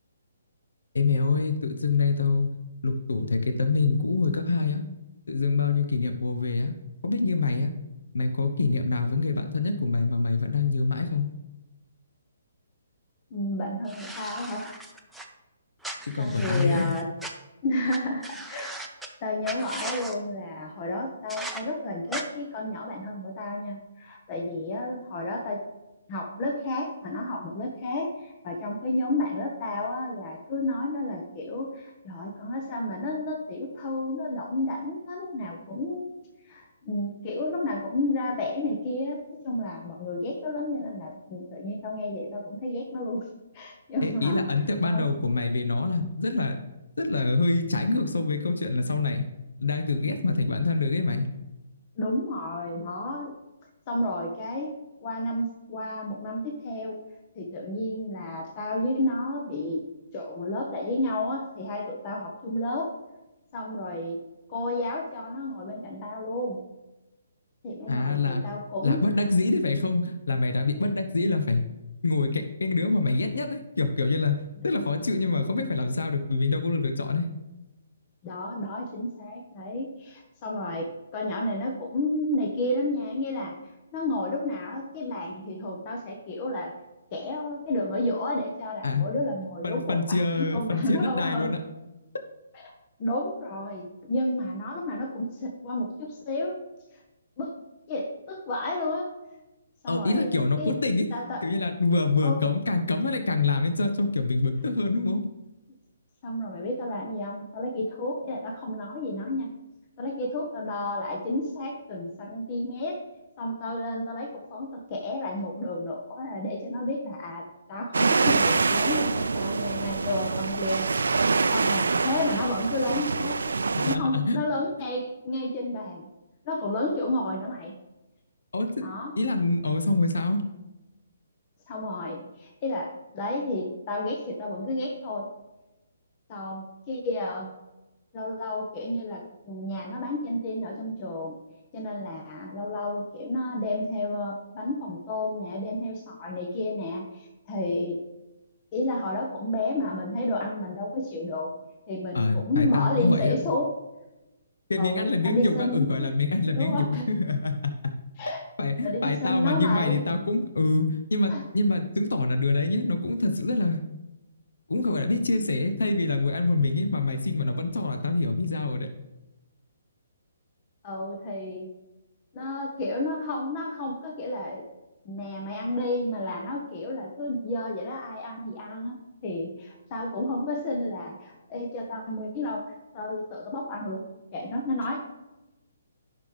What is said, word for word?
Ê mẹ ơi, tự dưng nay tao lục tủ thấy cái tấm hình cũ hồi cấp hai á. Tự dưng bao nhiêu kỷ niệm ùa về á. Có biết như mày á, mày có kỷ niệm nào với người bạn thân nhất của mày mà mày vẫn đang nhớ mãi không? Ừ, bạn thân của tao á hả? Chứ còn của tao Thì nữa. à, tao nhớ mãi luôn là hồi đó tao tao rất là ghét cái con nhỏ bạn thân của tao nha. Tại vì á, hồi đó tao học lớp khác mà nó học một lớp khác, và trong cái nhóm bạn lớp tao á, là cứ nói nó là kiểu trời ơi, con nó sao mà nó nó tiểu thư, nó lỏng đãng, nó lúc nào cũng ừ, kiểu lúc nào cũng ra vẻ này kia á. Nói chung là mọi người ghét nó lắm, cho nên là tự nhiên tao nghe vậy tao cũng thấy ghét nó luôn. Nhưng Ê, ý là mà ấn tượng ban đầu của mày về nó là rất là rất là hơi trái ngược so với câu chuyện là sau này đang từ ghét mà thành bạn thân được ấy mày. đúng rồi nó, xong rồi cái qua năm qua một năm tiếp theo thì tự nhiên là tao với nó bị trộn lớp lại với nhau á, thì hai tụi tao học chung lớp, xong rồi cô giáo cho nó ngồi bên cạnh tao luôn. Thì ban À, đầu thì là tao là cũng bất đắc dĩ đấy phải không? Là mày đã bị bất đắc dĩ là phải ngồi cạnh cái đứa mà mày ghét nhất ấy. Kiểu kiểu như là rất là khó chịu nhưng mà không biết phải làm sao được vì mình đâu có được lựa chọn ấy. đó đó chính xác đấy. Xong rồi con nhỏ này nó cũng này kia lắm nha, nghĩa là nó ngồi lúc nào á, cái bàn thì thường tao sẽ kiểu là kẻ cái đường ở giữa để cho là À, mỗi đứa là ngồi phân đúng phân một chia bàn không phân chia đất đai luôn không ạ. đúng rồi. Nhưng mà nó lúc nào nó cũng xịt qua một chút xíu, bực vậy, tức vãi luôn á. Xong Ờ, ý là rồi kiểu nó cố cái tình ấy, tao tao kiểu như là vừa vừa cấm ô, càng cấm nó lại càng làm nên cho trong kiểu mình bực tức hơn đúng không? xong rồi mày biết tao làm gì không? Tao lấy cây thuốc, cái này tao không nói gì nó nha. Tao lấy cây thuốc tao đo lại chính xác từng cm, xong tao lên tao lấy cục phấn tao kẻ lại một đường nữa là để cho nó biết là à tao không thích mày đánh lên tao này này rồi còn liền. Xong rồi thế mà nó vẫn cứ lấn át. Không, nó lớn ngay ngay trên bàn, nó còn lớn chỗ ngồi nữa mày. Ờ, thế- Đó, ý là ờ xong rồi sao? xong rồi ý là đấy thì tao ghét thì tao vẫn cứ ghét thôi. Xong cái ờ, lâu lâu kiểu như là nhà nó bán canteen ở trong trường, cho nên là à, lâu lâu kiểu nó đem theo ờ, bánh phồng tôm nè, đem theo sọi này kia nè. Thì ý là hồi đó cũng bé mà mình thấy đồ ăn mình đâu có chịu được, thì mình Ờ, tại cũng tao bỏ cũng li vậy á. xỉ xuống. Cái miếng ăn Ừ, là tao miếng đi nhục á, ừ, xin, gọi là miếng ăn là đúng miếng nhục. không? phải Tao đi phải tao xin mà nó như mày thì lại. tao cũng ừ, nhưng mà nhưng mà chứng tỏ là đứa đấy nhé nó cũng thật sự rất là cũng gọi là biết chia sẻ thay vì là ngồi ăn một mình ấy mà mày xin mà nó vẫn cho là tao hiểu vì sao rồi đấy. Ừ thì nó kiểu nó không nó không có kiểu là nè mày ăn đi, mà là nó kiểu là cứ dơ vậy đó, ai ăn thì ăn á. Thì tao cũng không có xin là ê cho tao mười ký đâu, tao tự tao bóc ăn luôn, kệ nó nó nói.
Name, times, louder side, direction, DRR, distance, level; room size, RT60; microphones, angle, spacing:
voice 1, 0.9-2.5 2.8-4.8 5.3-6.7 7.0-7.7 8.1-11.3 16.1-16.9 44.0-46.6 47.0-49.2 49.6-51.3 67.9-68.4 68.8-71.6 72.0-77.3 88.8-89.1 89.6-91.6 99.9-101.1 101.4-105.3 123.8-124.4 128.5-128.8 129.2-130.4 152.1-153.3 154.7-157.6 158.3-158.4 158.6-163.8 164.7-168.9, left 3 dB, 80° left, 7 dB, 0.9 m, -25 dB
voice 2, 13.3-14.7 16.2-17.1 17.6-18.7 19.2-25.6 26.1-36.1 36.4-43.3 43.5-44.6 44.9-45.1 52.0-53.3 53.9-54.7 55.0-57.0 57.3-59.8 60.1-62.9 63.5-64.2 64.5-66.6 67.6-69.0 78.2-83.6 83.9-86.7 87.1-91.5 92.5-92.7 93.0-96.6 96.9-97.0 97.4-97.6 97.9-99.1 99.8-100.7 101.1-101.4 102.2-102.5 106.2-109.5 110.0-113.0 113.4-121.2 121.5-123.5 123.8-126.1 126.4-127.7 128.8-129.1 131.7-135.3 136.3-137.5 138.1-141.4 141.7-148.0 148.7-151.5 151.9-153.7 154.8-156.1 156.5-157.1 158.2-158.4 158.8-160.0 161.3-161.4 170.8-171.7 172.3-174.7 175.0-184.0 184.3-185.0, left 1 dB, 35° left, 1 dB, 1.1 m, -31 dB
sound 1, 13.9-15.2 15.8-17.3 17.9-18.0 18.2-19.1 19.4-20.1 21.3-21.6 22.1-22.2, right 2 dB, ahead, 0.7 m, -38 dB
sound 2, 117.9-124.0, right 4 dB, 80° right, 0.4 m, -25 dB
10.5 x 6.0 x 3.3 m, 1.0 s
hypercardioid pair, 145°, 0 cm